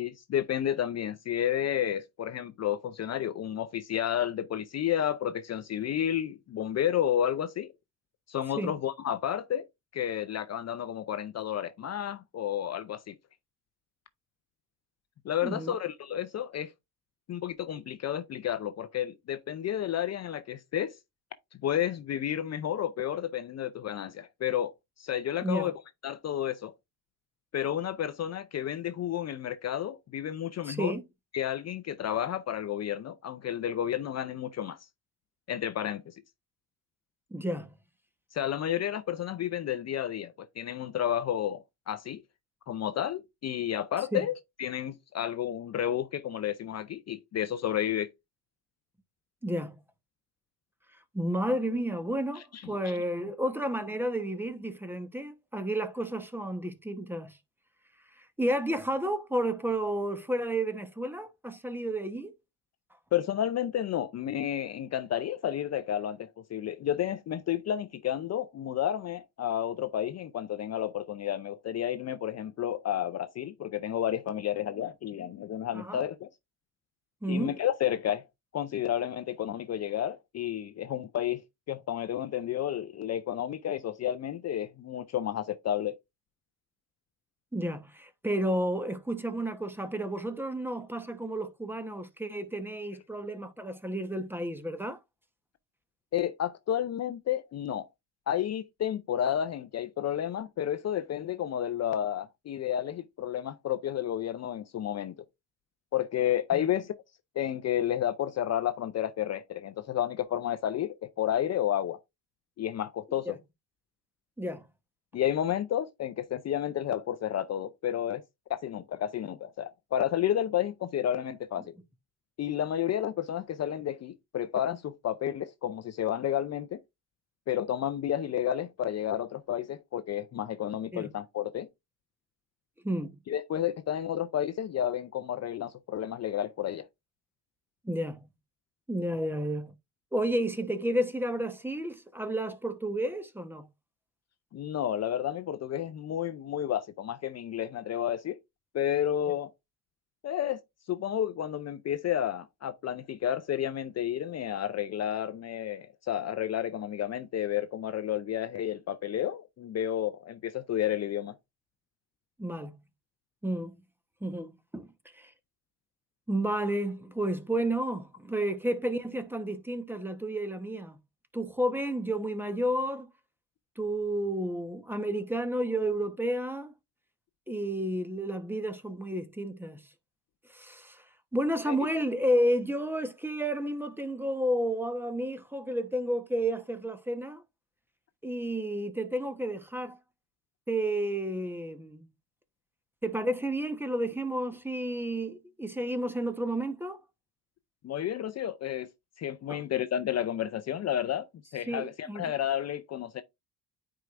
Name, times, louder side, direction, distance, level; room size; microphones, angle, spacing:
voice 1, 0.0-7.7 8.3-9.7 9.9-13.2 15.2-16.7 17.3-21.0 21.5-24.7 25.0-26.7 27.5-31.0 31.3-34.8 35.5-36.2 38.3-42.2 42.7-48.1 52.4-53.0 63.1-76.3 77.3-78.2 78.5-81.4 81.7-86.0 96.1-97.9 98.3-105.1 105.9-107.0 107.4-112.0 112.6-113.4 115.1-118.2 118.5-121.7 122.4-126.8 127.5-131.7 133.3-136.9 144.5-148.4 148.7-149.5 150.2-150.6 150.9-161.3 181.7-181.8 197.8-198.9 199.2-201.3 201.5-203.2, left 10 dB, 40° left, 0.5 m, -31 dB
voice 2, 15.4-15.8 25.4-25.7 30.6-31.0 37.3-37.7 44.1-44.3 49.4-49.7 51.1-57.3 58.2-62.3 75.7-76.0 77.2-77.5 87.5-95.0 106.5-106.6 113.3-113.4 114.4-114.6 130.9-131.1 132.8-133.2 137.8-138.2 138.9-139.7 140.1-143.7 162.4-162.7 163.4-163.7 164.2-164.9 165.2-165.3 166.3-171.0 171.3-173.1 173.8-176.7 177.5-179.8 180.5-181.0 181.3-187.4 188.2-190.0 190.7-192.1 193.0-197.0 199.5-199.6 201.7-202.3, right 1 dB, 5° right, 1.0 m, -31 dB
9.1 x 4.8 x 2.5 m
supercardioid pair, 85°, 39 cm